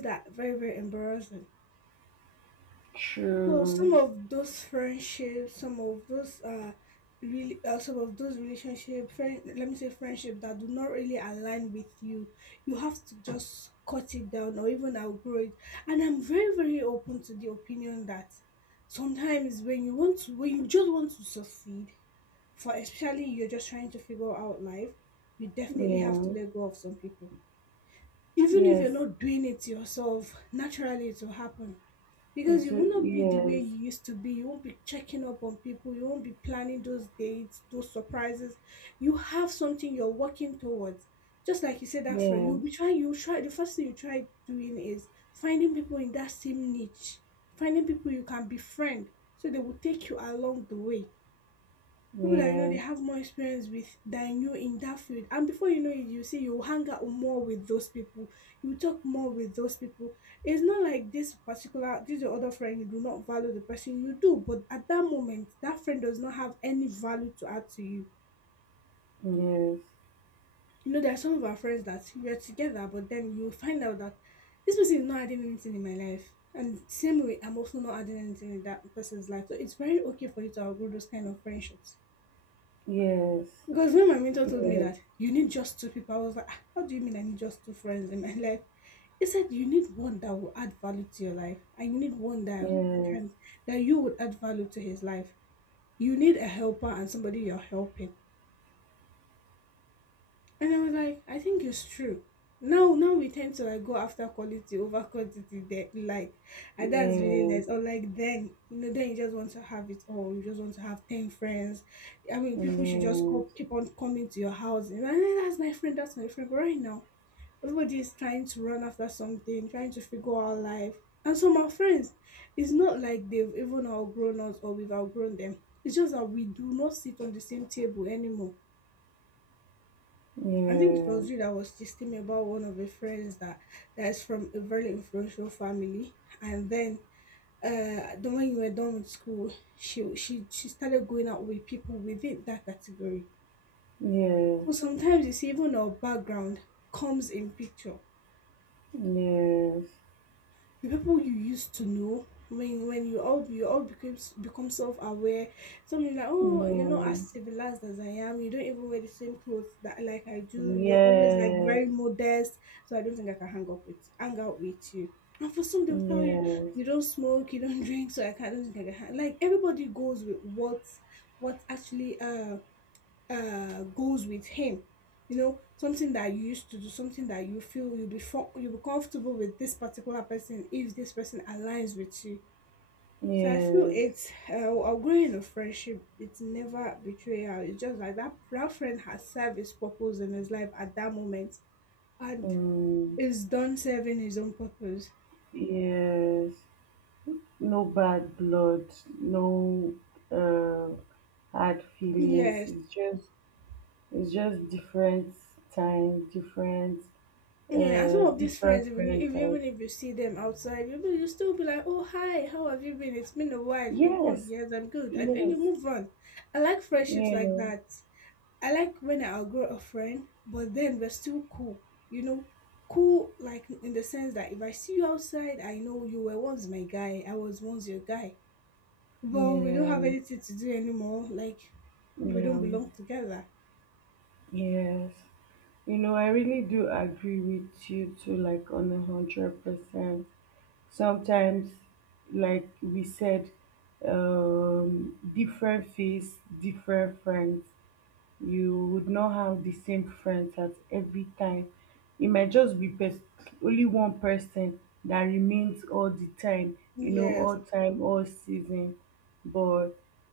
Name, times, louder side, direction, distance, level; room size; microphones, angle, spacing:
voice 1, 0.0-1.4 3.5-6.7 7.2-18.2 18.9-21.9 22.6-24.9 25.4-27.0 27.2-27.3 28.4-31.8 32.4-41.0 41.5-45.0 45.3-47.2 47.6-49.0 49.4-51.0 52.2-68.0 70.9-76.3 76.5-81.7 83.7-84.9 85.2-88.6 88.8-92.7 93.1-95.2 96.0-98.1 100.6-102.2 102.6-117.0 117.6-120.9 121.2-125.6 125.8-128.5 130.7-136.1 136.4-137.0 137.3-143.2 144.7-146.6 146.9-148.0 150.8-152.2 152.5-163.9 164.2-165.1 165.4-170.8 171.1-172.6 173.3-174.8 175.3-182.4 183.4-191.5 192.2-192.5 193.2-195.1 202.2-202.7 207.7-217.8 218.2-218.3 218.6-221.8 222.1-222.4 222.9-228.3 229.2-231.7 232.3-233.4 257.0-257.5, left 1 dB, 10° left, 0.4 m, -31 dB
voice 2, 2.9-3.9 25.7-26.4 28.5-28.8 32.5-33.6 42.1-42.6 52.1-52.8 69.2-69.8 82.9-83.5 84.5-84.9 92.6-93.2 106.8-107.6 112.6-113.4 130.4-131.3 144.0-144.7 148.9-149.9 156.4-157.2 160.6-161.8 165.9-166.7 183.2-184.0 192.4-193.2 195.5-196.5 197.3-200.0 200.3-201.0 201.5-203.2 204.1-205.3 205.8-207.0 207.7-209.6 213.9-214.4 215.1-215.5 217.1-217.7 229.3-230.1 232.2-232.8 234.5-235.1 235.9-240.2 241.0-241.8 242.3-243.5 244.0-247.6 248.4-251.7 252.2-253.2 253.6-254.8 255.0-256.7 257.0-258.9 259.4-259.9, right 8 dB, 75° right, 0.9 m, -28 dB
5.0 x 2.1 x 3.7 m
omnidirectional pair, 1.3 m